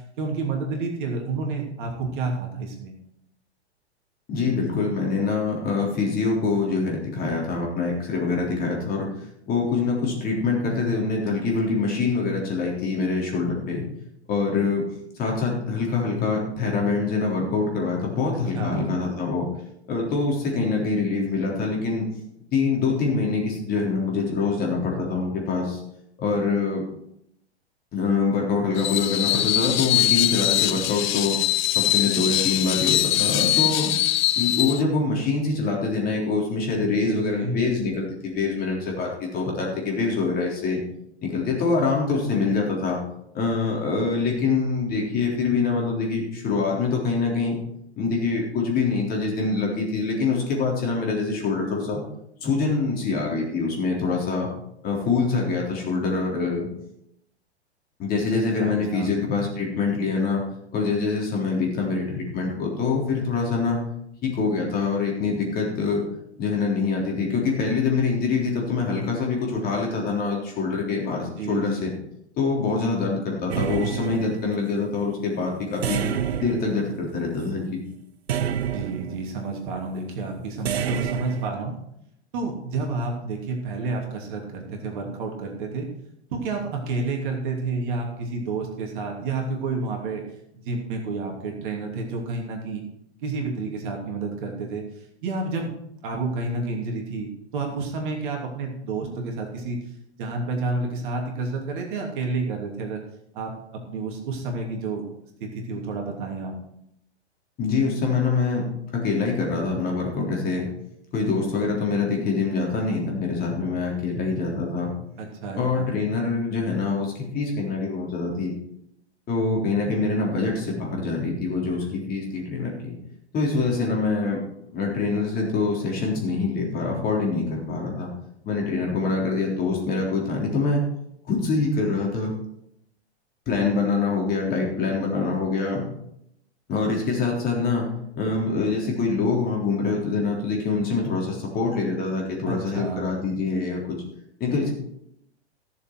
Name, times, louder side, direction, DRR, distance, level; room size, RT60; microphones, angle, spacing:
voice 1, 0.0-2.9 18.5-19.0 37.0-37.6 58.3-59.1 71.4-71.8 78.7-81.7 82.3-85.9 86.3-90.2 90.6-92.8 93.2-94.8 95.2-95.7 96.0-99.8 100.2-103.0 103.3-105.0 105.4-106.5 115.2-115.9 142.4-143.1, right 3 dB, 50° right, 1 dB, 2.9 m, -30 dB
voice 2, 4.3-9.1 9.5-13.9 14.3-14.8 15.2-19.5 19.9-22.1 22.5-25.8 26.2-26.8 27.9-31.4 31.7-33.9 34.3-40.8 41.2-43.0 43.3-47.6 48.0-52.0 52.4-54.5 54.8-56.7 58.0-60.4 60.7-63.8 64.2-66.0 66.4-71.9 72.4-76.0 76.4-77.8 107.6-108.7 108.9-110.7 111.1-114.9 115.6-118.5 119.3-122.9 123.3-124.4 124.7-128.1 128.4-130.8 131.3-132.3 133.5-135.9 136.7-137.9 138.2-144.0 144.4-144.7, left 4 dB, 25° left, -1 dB, 3.7 m, -25 dB
Screech, 28.8-34.8, left 14 dB, 45° left, 0.6 m, -22 dB
sound 1, 73.5-74.8 75.8-77.5 78.3-79.4 80.7-81.5, right 9 dB, 65° right, 0.8 m, -29 dB
16.5 x 7.2 x 4.7 m, 0.77 s
figure-of-eight pair, 105°, 33 cm